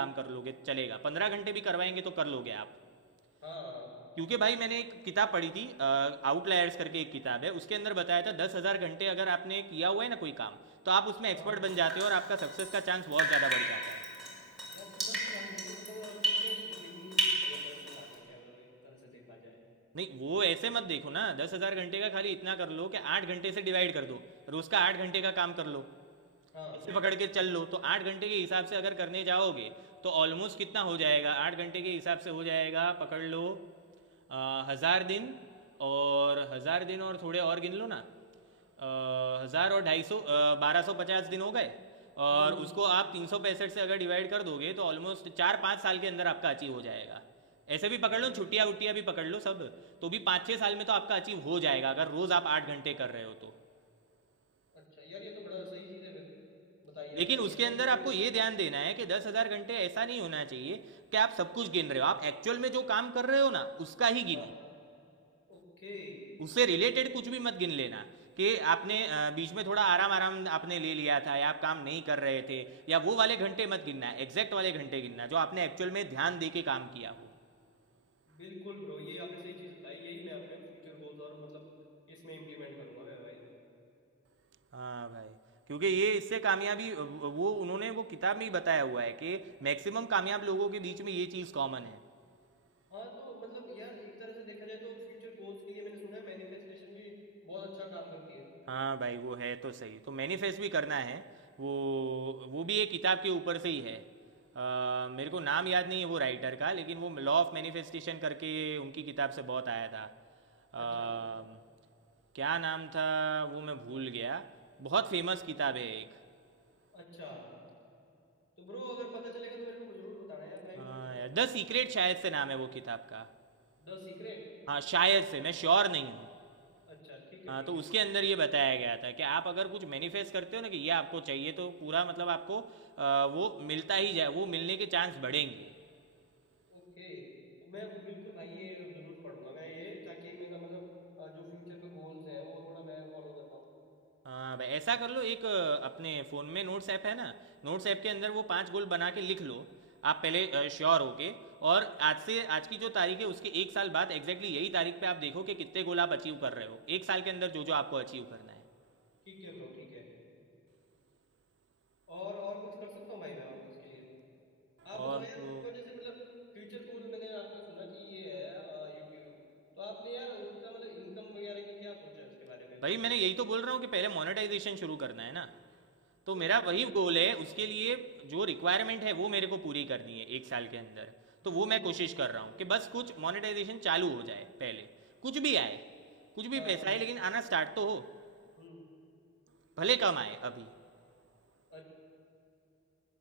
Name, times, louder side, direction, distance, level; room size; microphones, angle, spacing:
voice 1, 0.0-2.7 4.2-14.0 19.9-25.9 26.9-29.7 30.0-33.7 34.3-35.4 35.8-38.1 38.8-41.8 42.2-47.2 47.7-49.7 50.0-53.5 57.2-64.5 66.4-68.1 68.4-77.3 84.7-85.4 85.7-92.0 98.7-101.3 101.6-104.0 104.6-110.1 110.7-111.6 112.3-114.5 114.8-116.1 120.8-123.3 124.7-126.3 127.5-135.7 144.3-149.7 150.0-158.6 165.0-165.6 172.8-175.5 176.3-181.1 181.4-184.9 185.2-185.8 186.3-188.1 189.8-190.7, right 5 dB, 65° right, 0.6 m, -32 dB
voice 2, 3.4-3.9 11.3-11.6 14.7-19.6 26.5-26.8 42.3-42.7 48.1-48.3 54.7-56.3 56.8-58.3 64.3-64.5 65.5-66.2 78.3-81.7 82.1-83.4 92.9-97.2 97.4-98.5 110.7-111.1 116.9-117.5 118.6-121.3 123.7-124.5 126.9-127.9 136.7-137.3 137.6-140.8 141.2-143.6 159.3-160.1 162.1-164.1 164.8-165.4 165.6-166.2 166.5-169.3 169.8-172.8 176.3-176.9 177.5-177.6 181.4-182.0 186.5-187.0 188.5-188.8 191.7-191.9, left 1 dB, 70° left, 6.8 m, -46 dB
Drip, 11.7-12.9 13.1-16.9 17.1-18.1, right 1 dB, ahead, 5.6 m, -33 dB
23.5 x 19.5 x 7.9 m
head